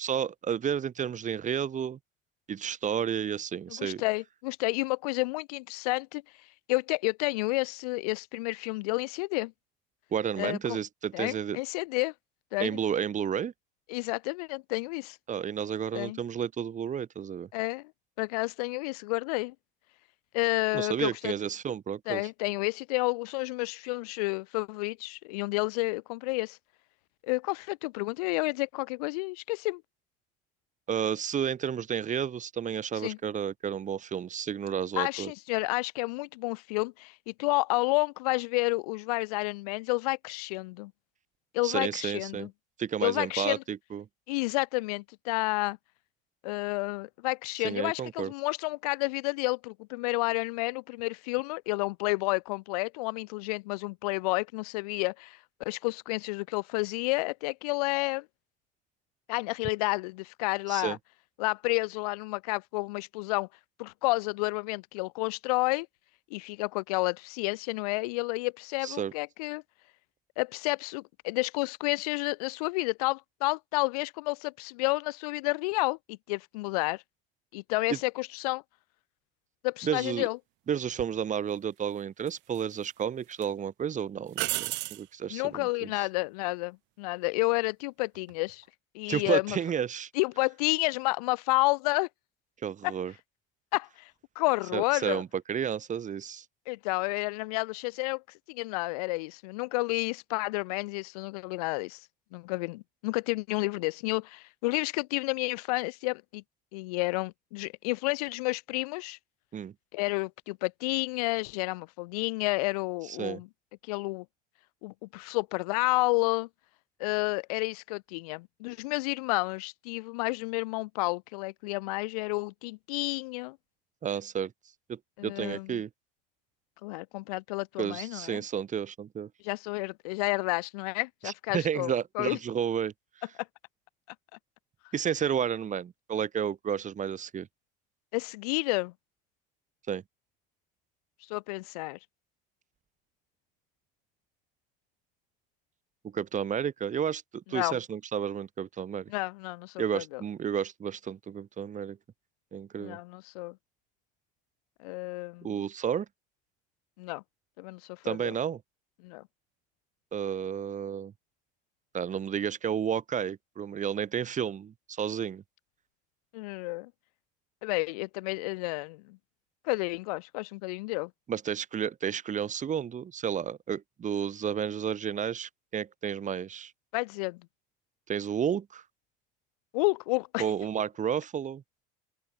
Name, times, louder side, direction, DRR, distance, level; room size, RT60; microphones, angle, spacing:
voice 1, 0.0-2.0 2.5-4.0 10.1-11.6 12.6-13.5 15.3-17.5 20.7-22.2 30.9-35.3 41.6-42.5 42.8-44.1 47.6-48.3 60.7-61.0 68.8-69.1 77.9-78.0 79.8-80.3 80.7-86.1 89.1-90.1 92.6-93.1 94.7-96.4 109.5-109.7 113.1-113.4 124.0-124.5 124.9-125.9 127.8-129.3 131.2-132.9 134.9-137.5 139.9-140.0 146.0-149.1 149.8-152.0 152.5-153.0 155.4-156.1 158.0-158.6 160.1-161.1 161.9-165.4 171.3-176.7 178.1-178.8 180.4-181.6, right 8 dB, 40° right, 4.3 m, -31 dB
voice 2, 3.7-6.2 6.7-9.5 10.4-10.8 11.1-12.1 12.5-12.8 13.9-15.2 15.9-16.2 17.5-17.9 18.2-19.5 20.3-21.3 22.1-26.6 27.2-29.8 33.0-33.2 35.0-40.9 41.5-42.5 43.0-43.6 44.3-45.8 46.4-58.2 59.3-61.0 61.4-63.5 63.8-65.9 66.3-69.6 70.4-77.0 77.5-78.6 79.6-80.4 85.3-88.6 88.9-89.6 90.1-92.1 92.8-92.9 93.7-94.1 94.3-95.2 96.7-98.2 98.5-102.0 102.3-106.4 106.7-109.2 109.9-113.5 113.9-114.2 114.8-116.5 117.0-123.6 125.2-125.8 126.8-128.4 129.4-132.4 138.1-138.9 141.3-142.0 147.5-147.8 149.1-150.2 152.8-153.6 154.8-155.5 157.0-157.2 157.6-158.3 159.0-159.2 166.3-166.9 167.6-169.2 169.6-171.1 176.9-177.4 179.7-180.5, left 24 dB, 85° left, 5.1 m, -30 dB
sound 1, 81.0-81.2 82.3-82.9 83.3-83.5 84.3-85.1 88.2-88.5, right 21 dB, 70° right, 3.1 m, -33 dB
open air
supercardioid pair, 85°, 19 cm